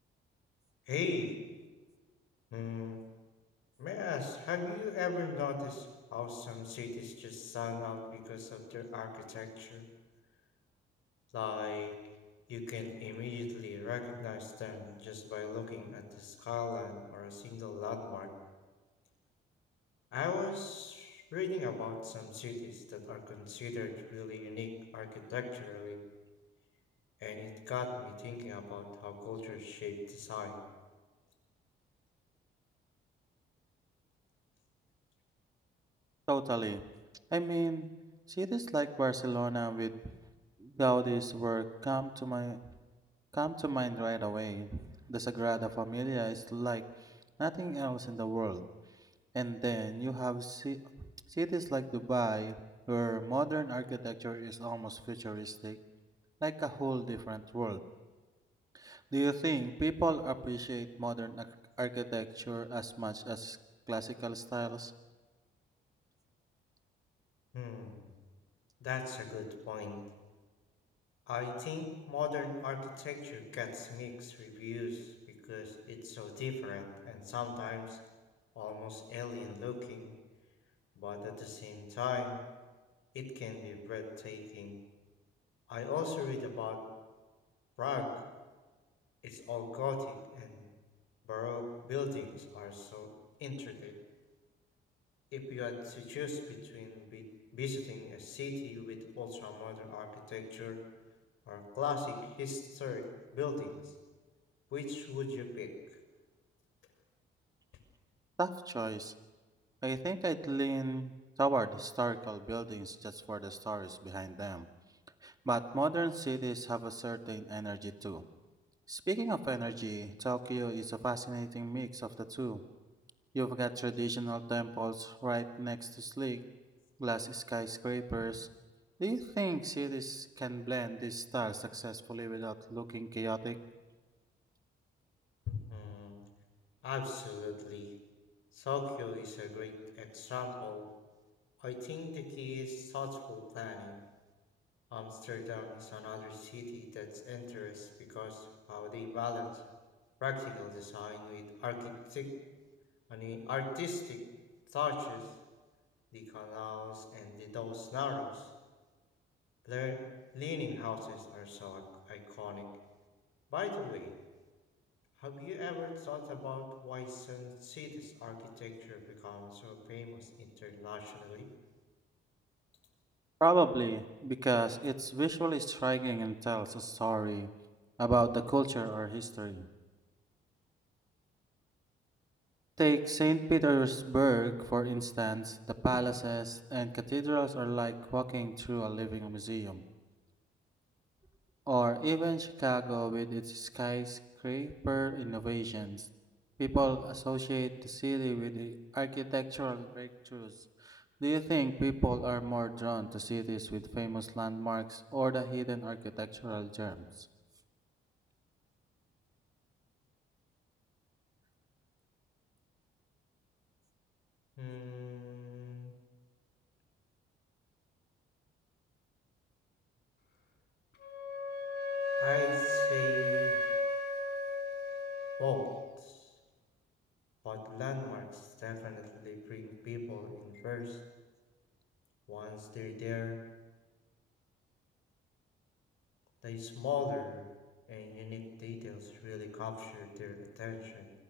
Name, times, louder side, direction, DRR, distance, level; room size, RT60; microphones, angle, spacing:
voice 1, 0.9-1.3 2.5-3.0 3.8-9.8 11.3-12.0 12.5-18.3 20.1-26.0 27.2-30.6 67.5-68.0 68.8-70.0 71.3-78.0 78.6-80.1 81.0-82.4 83.1-84.8 85.7-86.8 87.8-88.1 89.2-90.6 91.2-93.1 93.4-94.0 95.3-100.8 101.5-103.9 104.7-105.7 135.5-136.2 136.8-137.9 138.5-140.9 141.6-144.0 144.9-149.6 150.2-152.3 153.1-154.2 154.7-155.3 156.1-158.5 159.6-160.0 160.3-162.7 163.5-164.2 165.2-171.5 214.6-215.9 222.2-223.6 225.4-225.7 226.0-226.3 227.4-231.0 232.3-233.4 236.4-237.5 237.9-241.1, left 6 dB, 80° left, 7 dB, 6.2 m, -40 dB
voice 2, 36.3-36.8 37.3-37.9 38.3-40.1 40.6-42.6 43.3-48.6 49.3-52.5 52.9-55.8 56.4-57.8 58.7-63.6 63.9-64.9 108.4-109.1 109.8-111.1 111.4-114.7 115.2-118.2 118.9-122.6 123.3-126.4 127.0-128.5 129.0-133.5 173.4-177.5 178.0-179.7 182.8-185.6 185.8-189.8 191.7-196.1 196.6-200.5 200.8-207.3, right 2 dB, 20° right, 8 dB, 2.4 m, -34 dB
Wind instrument woodwind instrument, 221.0-225.6, left 1 dB, 55° left, 5.6 m, -33 dB
28.0 x 25.5 x 6.5 m, 1.3 s
cardioid pair, 90°, 20 cm